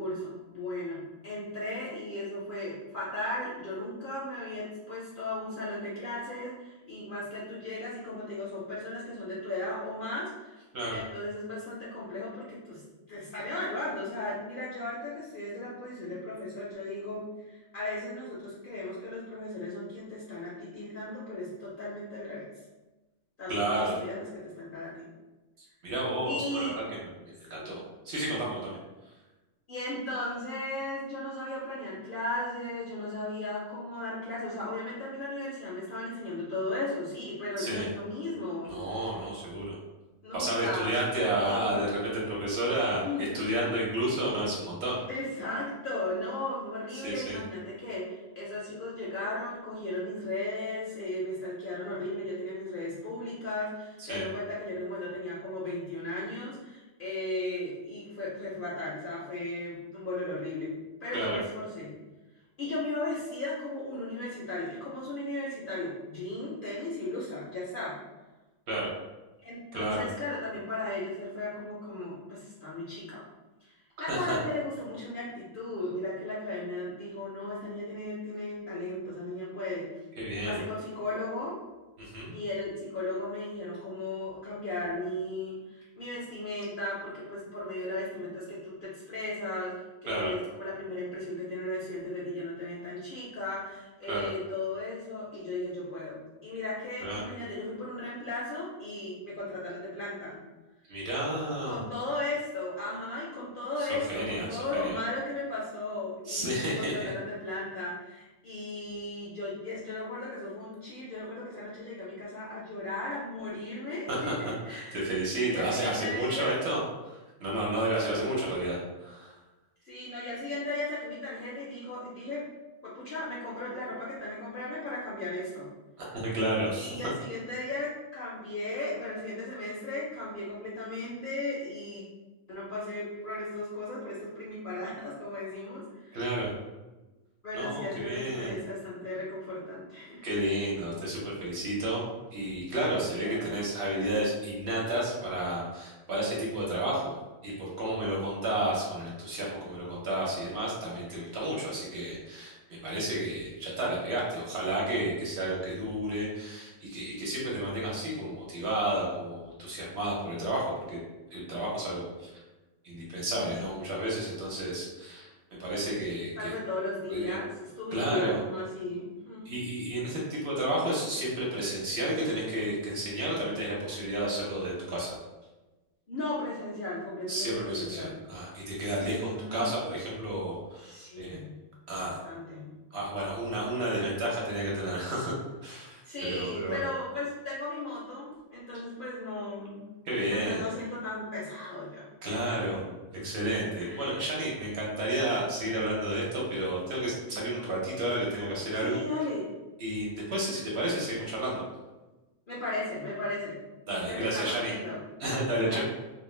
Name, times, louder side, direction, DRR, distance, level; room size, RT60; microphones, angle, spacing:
voice 1, 0.0-10.6 10.9-12.8 13.1-22.5 23.4-25.1 26.3-26.8 27.6-27.7 29.7-39.2 40.2-40.9 41.4-42.0 43.0-43.8 45.1-60.7 61.0-62.0 62.6-68.0 69.4-73.2 73.6-73.7 74.0-79.9 80.4-81.6 82.3-100.4 101.7-115.1 115.5-116.6 119.9-122.4 122.8-125.7 126.8-132.0 132.5-136.2 137.4-140.3 143.2-143.5 151.1-151.3 163.3-163.7 166.4-169.5 176.1-178.1 178.9-179.8 180.7-181.5 182.0-182.7 186.0-189.9 190.3-192.8 193.7-194.2 198.8-199.5 202.5-203.6 204.1-205.0 205.6-205.8, left 2 dB, 60° left, -7 dB, 0.5 m, -36 dB
voice 2, 23.5-24.0 25.8-28.8 37.6-37.8 38.6-39.7 40.3-45.0 46.9-47.4 54.0-54.2 61.1-61.4 68.7-68.9 69.7-70.1 74.0-74.4 80.2-80.6 82.0-82.4 90.1-90.3 94.1-94.3 97.0-97.2 100.9-101.8 103.8-104.9 106.3-107.1 114.2-114.3 114.7-116.8 117.0-119.3 126.0-126.9 136.1-136.5 137.5-138.5 140.2-147.1 147.4-161.0 161.3-162.3 162.8-165.3 165.6-166.5 167.1-167.4 167.9-168.4 169.5-175.2 177.3-181.4 181.9-182.2 182.9-185.3 185.6-186.8 190.0-190.6 192.2-192.8 193.2-199.0 199.8-201.6 203.9-204.7 205.2-205.8, right 1 dB, 60° right, -4 dB, 0.9 m, -31 dB
2.4 x 2.1 x 3.1 m, 1.1 s
omnidirectional pair, 1.4 m